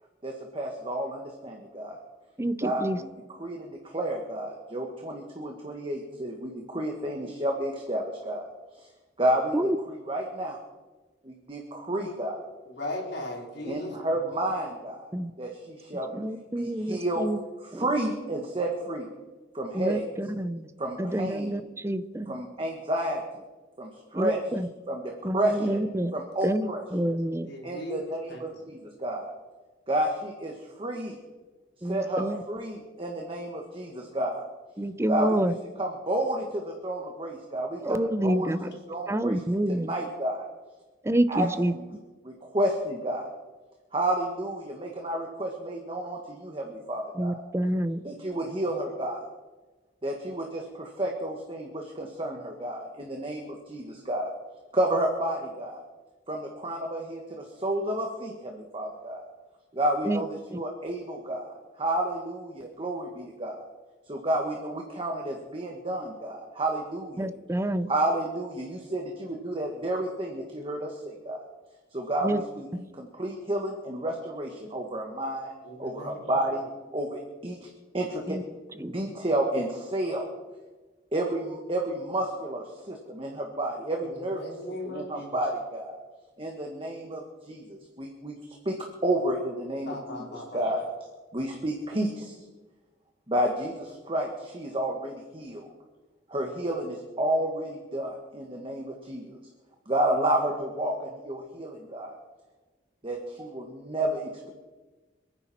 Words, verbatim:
that surpasses all understanding, God. Thank you, God, please. We decree and declare, God. Job twenty-two and twenty-eight says, we decree a thing and shall be established, God. God, we Ooh. decree right now. We decree, God. Right now, Jesus. In her mind, God, that she shall be healed, free, and set free from headaches, from pain, from anxiety, from stress, from depression, from oppression. In the name of Jesus, God. God, she is free. Set her free in the name of Jesus, God. Thank you, God, Lord. We come boldly to the throne of grace, God. We come boldly to the throne of grace tonight, God. Thank you, Jesus. Requesting, God. Hallelujah. Making our request made known unto you, Heavenly Father, God. That you would heal her, God. That you would just perfect those things which concern her, God. In the name of Jesus, God. Cover her body, God. From the crown of her head to the soles of her feet, Heavenly Father, God. God, we know that you are able, God. Hallelujah. Glory be to God. So, God, we know we count it as being done, God. Hallelujah. Yes, hallelujah. You said that you would do that very thing that you heard us say, God. So, God, yes. we speak complete healing and restoration over her mind, over her body, over each intricate detail and cell, every, every muscular system in her body, every nervous system in her body, God. In the name of Jesus, we, we speak over it in the name of Jesus, God. We speak peace. By Jesus' stripes, she is already healed. Her healing is already done in the name of Jesus. God, allow her to walk in your healing, God, that she will never experience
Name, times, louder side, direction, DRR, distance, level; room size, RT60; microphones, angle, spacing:
voice 1, 0.2-2.0 2.6-8.4 8.8-8.9 9.2-10.6 11.2-12.4 13.6-15.1 15.4-16.1 16.5-17.3 17.6-19.1 19.5-20.0 20.8-21.6 22.3-23.4 23.8-24.4 24.9-25.8 26.1-27.1 27.6-29.3 29.9-31.2 31.8-34.4 35.1-39.4 39.7-40.5 41.3-41.9 42.2-43.3 43.9-47.4 48.0-49.2 50.0-54.3 54.7-55.8 56.3-59.2 59.7-63.6 64.1-67.3 67.9-71.4 71.9-72.7 72.9-75.5 75.8-76.6 76.9-77.7 77.9-78.4 78.8-80.3 81.1-84.4 84.7-86.0 86.4-88.4 88.6-90.8 91.3-92.3 93.3-95.7 96.3-99.4 99.8-102.1 103.0-104.5, right 1 dB, 30° right, 1 dB, 1.7 m, -31 dB
voice 2, 2.4-3.0 9.5-9.8 15.1-15.3 16.1-17.4 17.7-17.8 19.7-20.6 21.0-22.3 24.1-24.7 25.2-26.1 26.4-27.5 31.8-32.4 34.8-35.5 37.8-38.6 39.1-39.9 41.1-41.7 47.2-48.0 60.1-60.2 67.2-67.9 72.2-72.4 72.7-72.9 78.3-78.4 78.8-78.9, right 1 dB, 15° right, 12 dB, 0.6 m, -28 dB
voice 3, 12.7-14.2 27.4-28.0 28.3-28.4 75.6-76.4 84.0-85.4 89.8-90.6, left 1 dB, 60° left, -1 dB, 3.8 m, -38 dB
27.0 x 10.0 x 4.4 m, 1.2 s
head